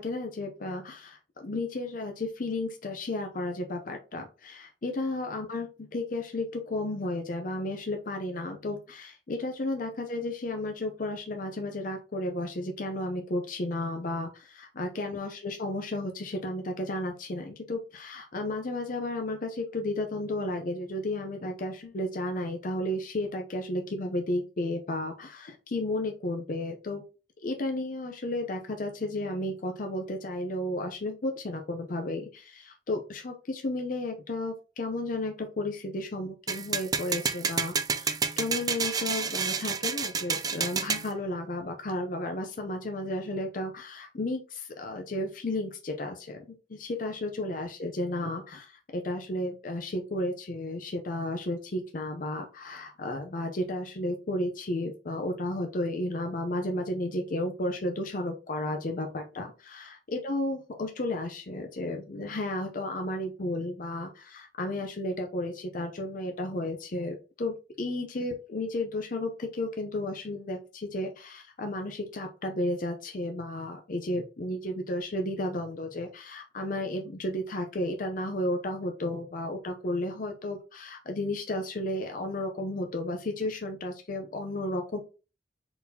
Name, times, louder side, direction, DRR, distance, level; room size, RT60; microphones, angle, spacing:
voice 1, 0.0-27.0 27.4-85.0, left 1 dB, 50° left, 4 dB, 0.6 m, -33 dB
sound 1, 36.5-41.1, right 5 dB, 20° right, 0.4 m, -29 dB
4.2 x 4.0 x 2.8 m, 0.32 s
head